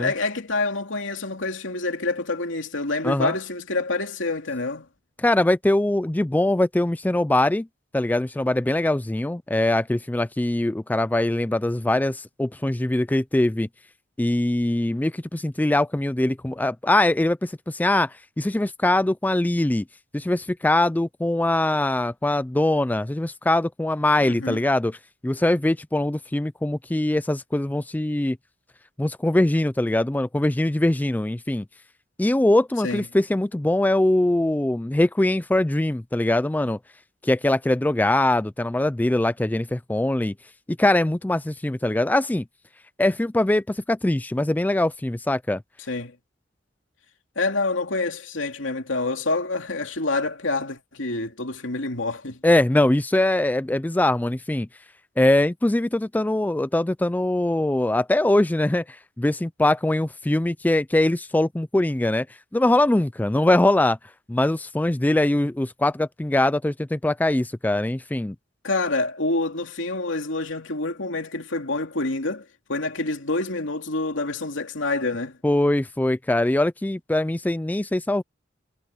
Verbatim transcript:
É, é que tá, eu não conheço, eu não conheço filmes dele que ele é protagonista. Eu lembro de Aham. vários filmes que ele apareceu, entendeu? Cara, vai ter o. De bom, vai ter o mister Nobody, tá ligado? O mister Nobody é bem legalzinho. É aquele filme lá que o cara vai lembrar das várias opções de vida que ele teve. E meio que, tipo assim, trilhar o caminho dele como. Ah, ah, ele vai pensar, tipo assim, ah, e se eu tivesse ficado com a Lily? Se eu tivesse ficado com a. com a Donna? Se eu tivesse ficado com a Miley, tá Uhum. ligado? E você vai ver, tipo, ao longo do filme, como que essas coisas vão se vão se convergindo, tá ligado, mano? Convergindo e divergindo, enfim. E o outro, mano, que ele Sim. fez que é muito bom é o Requiem for a Dream, tá ligado, mano? Que é aquela que ele é drogado, tem a namorada dele lá, que é a Jennifer Connelly. E, cara, é muito massa esse filme, tá ligado? Assim, é filme pra ver, pra você ficar triste, mas é bem legal o filme, saca? Sim. É, não, eu não conheço o suficiente mesmo, então. Eu só acho hilária a piada que todo filme ele morre. É, não, isso é, é, é bizarro, mano. Enfim. É, inclusive, tô tentando, eu tava tentando, até hoje, né? Ver se emplacam em um filme que é, que é ele solo como Coringa, né? Não vai rolar nunca, não vai rolar. Mas os fãs dele aí, os, os quatro gatos pingados, até hoje tentam emplacar isso, cara. Enfim. Cara, o, no fim, eles elogiam que o único momento que ele foi bom em o Coringa foi naqueles dois minutos do- da versão do Zack Snyder, né? Foi, foi, cara. E olha que pra mim isso aí nem isso aí salvou.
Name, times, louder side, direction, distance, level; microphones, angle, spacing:
voice 1, 0.0-4.9 24.2-24.6 32.8-33.1 45.9-46.1 47.4-52.4 68.6-75.4, left 2 dB, 85° left, 2.8 m, -27 dB
voice 2, 5.2-7.7 7.9-13.7 14.2-19.8 20.1-25.0 25.2-28.4 29.0-31.6 32.2-36.8 37.2-40.3 40.7-42.4 43.0-45.6 52.4-54.7 55.2-62.3 62.5-64.0 64.3-68.4 75.4-78.2, left 1 dB, 10° left, 0.4 m, -22 dB
head